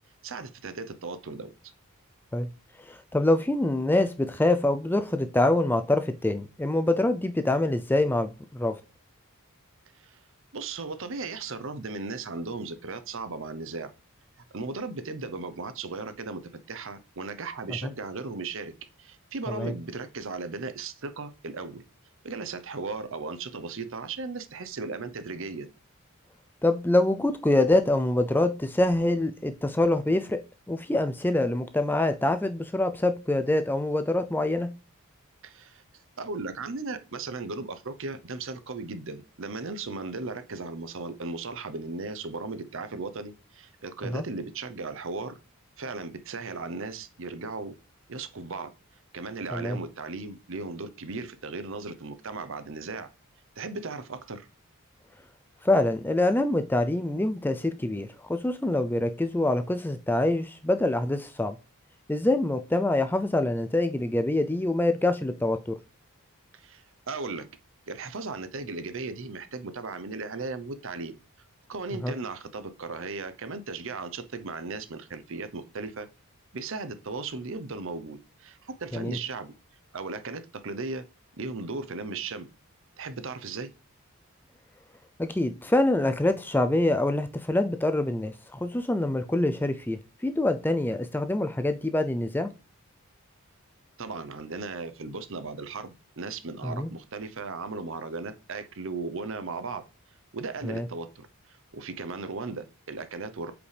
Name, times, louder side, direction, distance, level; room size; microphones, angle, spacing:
voice 1, 0.2-1.5 10.0-10.2 10.5-13.9 14.5-16.4 16.7-18.7 19.0-21.8 22.2-25.7 35.4-35.8 36.2-45.3 45.8-47.8 48.1-48.7 49.1-53.1 53.6-54.5 66.5-67.4 67.9-71.1 71.7-76.1 76.5-79.5 79.9-81.0 81.4-82.5 83.0-83.7 94.0-99.8 100.3-103.5, right 3 dB, 60° right, 0.8 m, -36 dB
voice 2, 2.9-8.7 17.8-17.9 19.5-19.7 26.6-30.4 30.7-34.7 44.0-44.2 49.5-49.8 55.6-61.6 62.1-65.7 72.0-72.1 78.9-79.2 85.2-92.5 96.6-96.9 100.6-100.9, left 2 dB, 10° left, 0.4 m, -25 dB
8.3 x 5.0 x 3.3 m
head